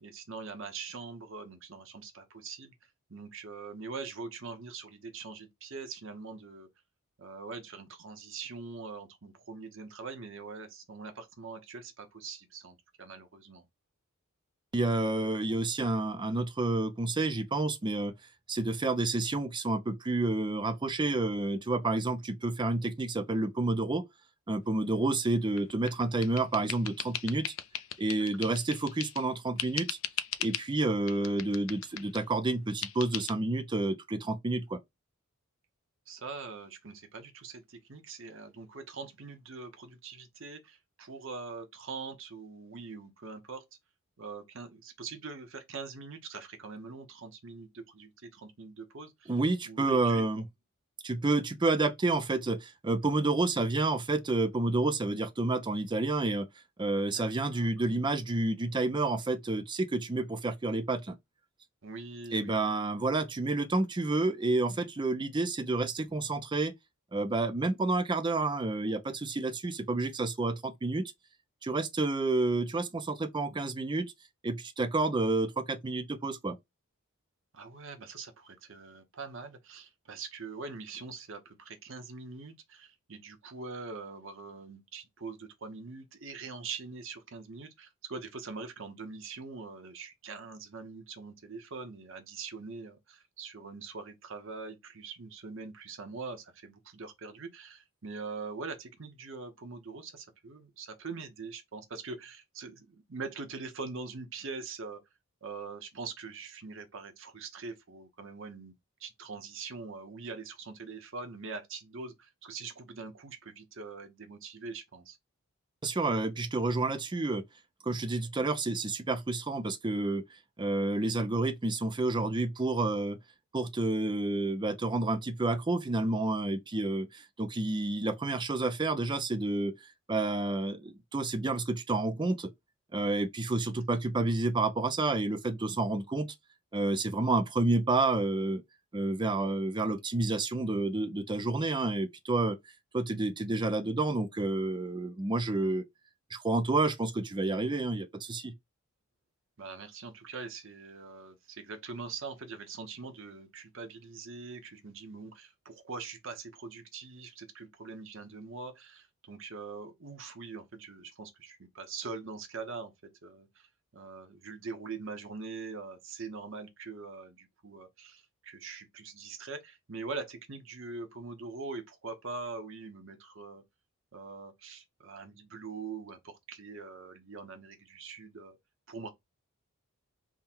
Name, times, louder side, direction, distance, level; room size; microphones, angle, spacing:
voice 1, 0.0-2.7 3.1-6.7 7.2-13.6 28.1-28.5 36.1-43.6 44.2-49.4 49.7-50.3 57.0-57.7 61.8-62.9 77.5-105.0 105.4-108.7 109.0-115.2 149.6-163.7 163.9-173.6 174.1-178.6 178.9-179.1, right 4 dB, 55° right, 0.8 m, -43 dB
voice 2, 14.7-18.1 18.5-24.0 24.5-27.5 28.0-30.0 30.4-34.8 49.3-50.4 51.0-56.5 56.8-61.2 62.3-66.7 67.1-71.0 71.6-74.1 74.4-76.6 115.8-117.4 117.8-120.2 120.6-123.2 123.5-129.7 130.1-132.5 132.9-136.3 136.7-138.6 138.9-142.6 142.9-145.8 146.3-148.5, right 2 dB, 20° right, 0.4 m, -29 dB
sound 1, 25.6-29.3 29.6-30.7 31.1-32.2 32.8-33.3, left 11 dB, 60° left, 0.4 m, -38 dB
3.6 x 2.2 x 4.3 m
head